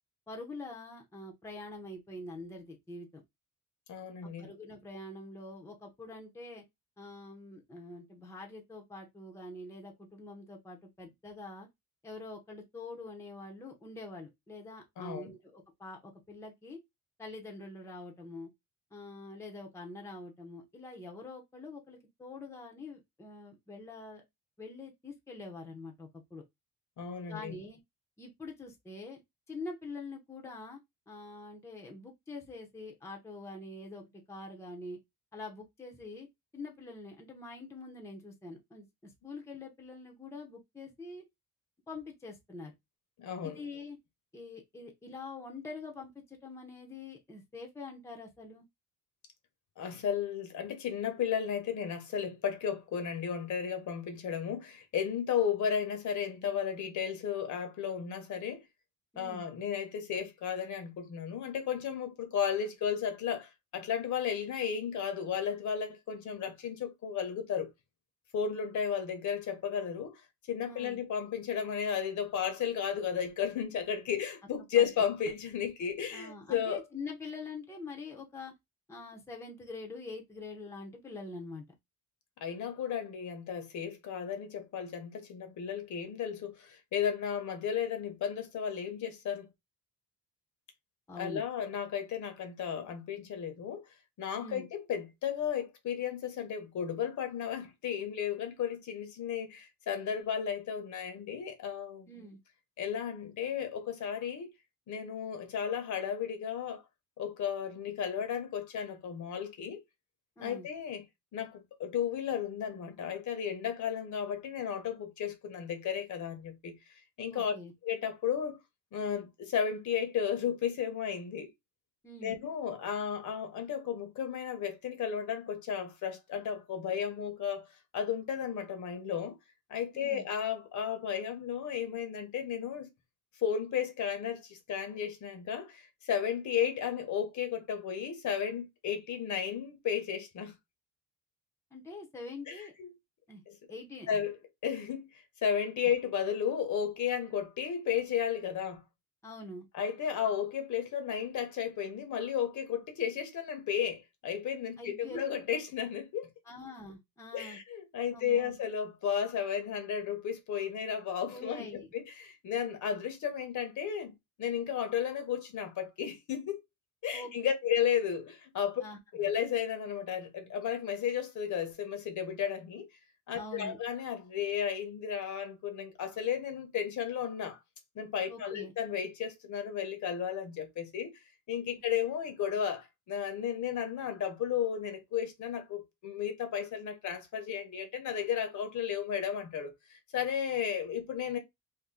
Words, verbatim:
పరుగుల ఆహ్, ప్రయాణం అయిపోయింది అందరిది జీవితం. ఆ అవునండి. పరుగున ప్రయాణంలో ఒకప్పుడంటే ఆహ్, హ్మ్, ఆహ్, అంటే భార్యతో పాటు గాని, లేదా కుటుంబంతో పాటు పెద్దగా ఎవరో ఒకళ్ళు తోడు అనేవాళ్ళు ఉండేవాళ్ళు. లేదా ఆహ్, అవును. అంటే ఒక పా ఒక పిల్లకి తల్లిదండ్రులు రావటము, ఆహ్, లేదా ఒక అన్న రావటము, ఇలా ఎవరో ఒకళ్ళు ఒకళ్ళకి తోడుగా అని ఆహ్, వెళ్ళ వెళ్ళి తీసుకెళ్ళేవారనమాట ఒకప్పుడు. అవునండి. కానీ ఇప్పుడు చూస్తే చిన్న పిల్లల్ని కూడా ఆహ్, అంటే బుక్ చేసేసి ఆటో గాని, ఏదో ఒకటి కార్ గాని అలా బుక్ చేసి చిన్న పిల్లల్ని అంటే మా ఇంటి ముందు నేను చూసాను. ఆహ్, స్కూలుకెళ్ళే పిల్లల్ని కూడా బుక్ చేసి పంపించేస్తున్నారు. అవును. ఇది ఇ ఇది ఇలా ఒంటరిగా పంపించటం అనేది సేఫే అంటారసలు? అసలు అంటే చిన్న పిల్లలనైతే నేనస్సలు ఎప్పటికీ ఒప్పుకోనండి ఒంటరిగా పంపించడము. ఎంత ఊబర్ అయినా సరే, ఎంత వాళ్ళ డీటెయిల్స్ యాప్‌లో ఉన్నా సరే హ్మ్. ఆహ్, నేనైతే సేఫ్ కాదనే అనుకుంటున్నాను. అంటే కొంచెం ఇప్పుడు కాలేజ్ గర్ల్స్ అట్లా అట్లాంటి వాళ్ళెళ్ళినా ఏం కాదు. వాళ్ళది వాళ్ళకి కొంచెం రక్షించుకోగలుగుతారు. ఫోన్‌లుంటాయి వాళ్ళ దగ్గర చెప్పగలరు. చిన్న ఆ! పిల్లల్ని పంపించడం అనేది అదేదో పార్సెల్ కాదు గదా! ఇక్కడి నుంచి అక్కడికి అక్కడ బుక్ చేసి పంపించడం. పంపించనీకి. ఆ! సో అంటే చిన్న పిల్లలంటే మరి ఒక ఆహ్, సెవెంత్ గ్రేడు, ఎయిత్ గ్రేడ్ లాంటి పిల్లలనమాట. అయినా కూడా అండి అంత సేఫ్ కాదని చెప్పాలి. అంత చిన్న పిల్లలకి ఏం తెలుసు? ఏదన్నా మధ్యలో ఏదన్నా ఇబ్బందొస్తే వాళ్ళేం చేస్తారు? అవును. అలా నాకైతే నాకంత అనిపించలేదు. హ్మ్. నాకైతే పెద్దగా ఎక్స్‌పీరియన్సెస్ అంటే గొడవలు పడినవంటే ఏం లేవు గానీ కొన్ని చిన్ని చిన్ని సందర్భాలయితే ఉన్నాయండి. ఆహ్, హ్మ్. ఎలా అంటే ఒకసారి నేను చాలా హడావిడిగా ఒకరిని కలవడానికొచ్చాను ఒక మాల్‌కి. ఆ! అయితే నాకు టూ వీలర్ ఉందనమాట. అయితే అది ఎండాకాలం గాబట్టి నేను ఆటో బుక్ చేసుకున్నాను దగ్గరే కదా అని జెప్పి. ఇంకా ఆటో ఓకే. దిగేటప్పుడు ఆహ్, డెబ్బై ఎనిమిది రూపీస్ ఏమో అయింది. హ్మ్. నేను ఆహ్, ఆహ్, అంటే ఒక ముఖ్యమైన వ్యక్తిని కలవడానికొచ్చా. ఫస్ట్ అంటే ఒక భయము, ఒక అదుంటదనమాట మైండ్‌లో. అయితే హ్మ్. ఆహ్, ఆ భయంలో ఏమైందంటే నేను ఫోన్‌పే స్కానర్ చి స్కాన్ చేసినాక డెబ్బై ఎనిమిది అని ఓకే కొట్టబోయి ఏడు ఎనభై తొమ్మిది పే చేసిన. అంటే డెబ్బై ఆహ్, స్ ఎనిమిది సెవ్ డెబ్బై ఎనిమిది బదులు ఓకే అని కొట్టి పే చేయాలి కదా! అవును. అయితే ఆ ఓకే ప్లేస్‌లో తొమ్మిది టచ్ అయిపోయింది. మళ్ళీ ఓకే కొట్టి చేసేసినా నేను పే. అయిపోయింది. నేను చిట్టి అయ్యో! కూడా కొట్టేసినాను. ఆ! ఆ! అయితే అమ్మో! అసలు అబ్బా! ఏడు వందల రూపీస్ పోయినాయిరా బాబు అని పోయాయి. చెప్పి నేను అదృష్టం ఏంటంటే నేనింకా ఆటోలోనే కూర్చున్నా అప్పటికి. ఓకే. ఇంకా దిగలేదు. అప్పుడు ఆహాహా! రియలైజ్ అయినాననమాట. అర్ మనకి మెసేజ్ వస్తది కదా! ఎస్ఎంఎస్ డెబిటెడ్ అని. అది అవును. రాగానే అర్రే! అయిందిరా అనుకున్నా. ఇంక అసలే నేను టెన్షన్‌లో ఉన్నా. నేను పైన ఓకే. ఆల్రెడీ తను వెయిట్ చేస్తున్నారు వెళ్లి కలవాలని చెప్పేసి. ఇంకిక్కడేమో ఈ గొడవ. నా నేను నేనన్నా డబ్బులు నేనెక్కువేసినా నాకు మిగతా పైసలు నాకు ట్రాన్స్‌ఫర్ చేయండి అంటే, నా దగ్గర అకౌంట్‌లో లేవు మేడమ్ అంటాడు. సరే ఇప్పుడు నేను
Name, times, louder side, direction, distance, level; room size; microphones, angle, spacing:
voice 1, 0.3-3.2 4.4-6.6 7.0-11.7 12.0-16.8 17.2-18.5 18.9-24.2 24.6-26.4 27.3-27.8 28.2-29.2 29.5-30.8 31.1-35.0 35.3-36.3 36.5-41.2 41.9-42.7 43.4-44.0 44.3-48.6 59.1-59.4 70.6-71.0 74.6-74.9 76.1-78.5 78.9-81.6 91.1-91.4 94.4-94.7 102.1-102.4 110.4-110.7 117.3-117.7 122.0-122.4 129.9-130.3 141.7-142.7 143.3-143.4 143.7-144.1 149.2-149.7 154.8-155.2 156.4-157.6 158.1-158.6 161.3-161.9 167.1-167.3 168.8-169.0 173.4-173.8 178.3-178.7, left 3 dB, 10° left, 0.7 m, -45 dB
voice 2, 3.9-4.5 15.0-15.3 27.0-27.6 43.2-43.6 49.8-58.6 59.2-67.7 68.3-70.1 70.5-76.8 82.4-89.5 91.2-93.8 94.2-102.1 102.8-104.5 104.9-106.8 107.2-109.8 110.4-111.0 111.3-116.7 117.2-117.5 117.8-118.6 118.9-121.5 122.2-127.7 127.9-129.3 129.7-132.9 133.4-140.5 142.5-142.9 143.5-143.6 144.1-144.3 144.6-145.1 145.4-148.8 149.7-156.3 157.3-164.1 164.4-166.6 167.0-168.8 169.1-172.9 173.3-177.6 178.0-181.1 181.5-191.4, left 8 dB, 55° left, 0.9 m, -34 dB
2.7 x 2.6 x 3.7 m
cardioid pair, 165°, 35 cm